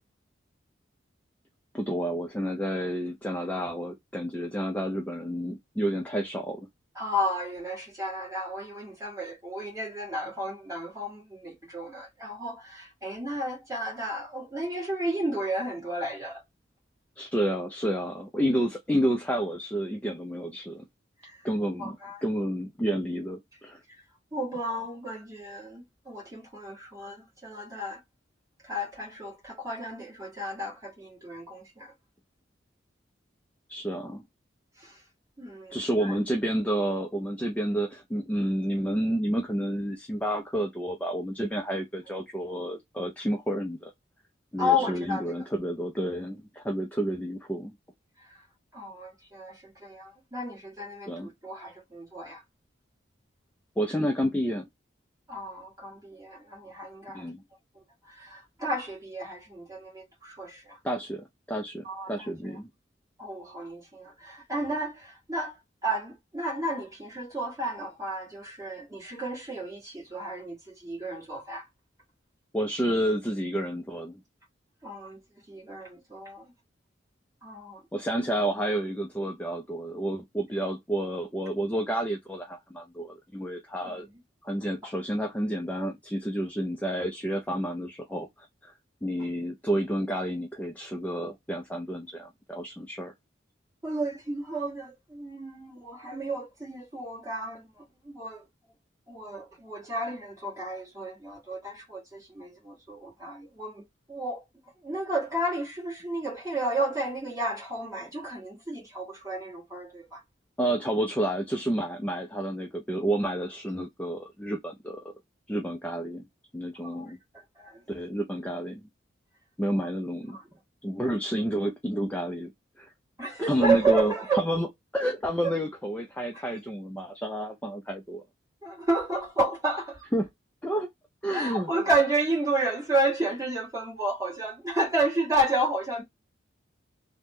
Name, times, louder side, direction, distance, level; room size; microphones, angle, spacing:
voice 1, 1.7-6.7 17.2-20.9 21.4-22.0 22.2-23.8 33.7-34.2 35.7-43.9 44.5-47.7 51.1-51.3 53.8-54.7 57.1-57.4 60.8-62.7 72.5-74.2 77.9-84.1 84.4-93.1 110.6-115.0 115.5-116.3 116.5-117.2 117.9-118.8 119.6-120.4 120.8-122.5 122.8-122.9 123.4-124.7 124.9-128.2 130.1-130.3 130.6-130.9 131.2-131.7, right 1 dB, 10° left, 0.3 m, -30 dB
voice 2, 6.9-16.4 21.2-21.5 21.8-22.2 23.9-24.0 24.3-28.0 28.6-31.9 34.8-35.0 35.4-36.1 44.6-45.5 48.2-48.4 48.7-52.4 55.3-57.3 57.7-60.8 61.8-62.3 63.2-71.7 74.8-75.2 75.5-76.5 77.4-77.8 83.8-83.9 84.8-84.9 93.8-98.5 99.1-103.8 104.1-104.4 104.8-110.2 116.8-117.1 117.5-117.8 119.8-119.9 120.3-120.4 123.2-124.4 126.3-126.4 128.6-130.1 131.3-136.0, right 1 dB, 15° right, 1.3 m, -32 dB
2.7 x 2.1 x 3.4 m
head